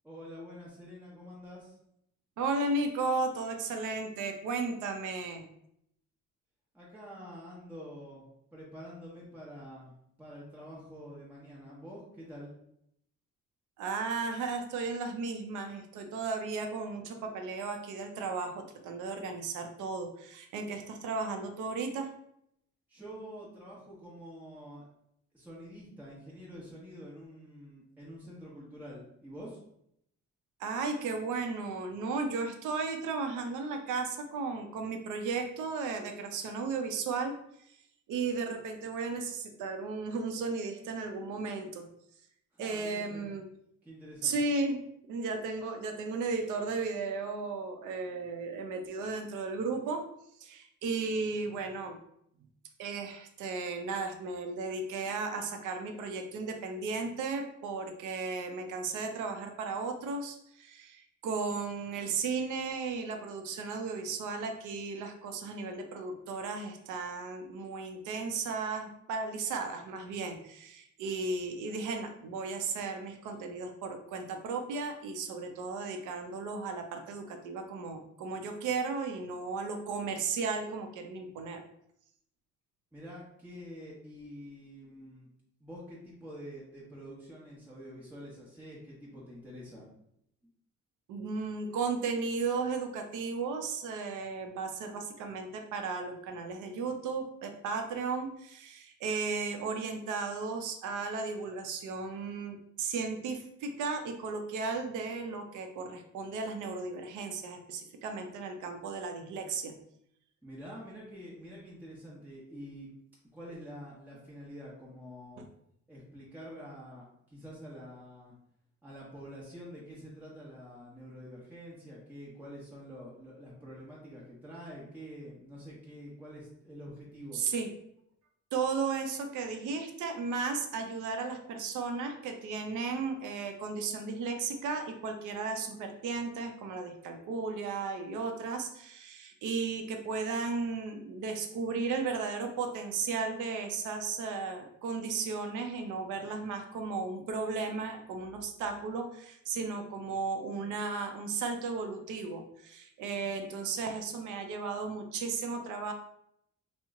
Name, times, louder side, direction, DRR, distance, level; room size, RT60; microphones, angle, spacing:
voice 1, 0.0-1.8 6.7-9.9 10.2-12.5 22.9-24.8 25.3-29.6 42.5-43.3 43.8-44.4 82.9-85.3 85.6-89.9 110.4-112.9 113.3-115.4 115.9-118.3 118.8-127.4, equal, 5° right, -6 dB, 0.9 m, -47 dB
voice 2, 2.4-5.5 13.8-22.1 30.6-37.3 38.1-41.8 42.6-43.5 44.2-44.8 45.1-50.0 50.4-52.0 52.8-81.6 91.1-109.7 127.3-127.7 128.5-155.9, right 4 dB, 85° right, 5 dB, 0.6 m, -35 dB
2.9 x 2.1 x 3.5 m, 0.74 s
cardioid pair, 90°, 30 cm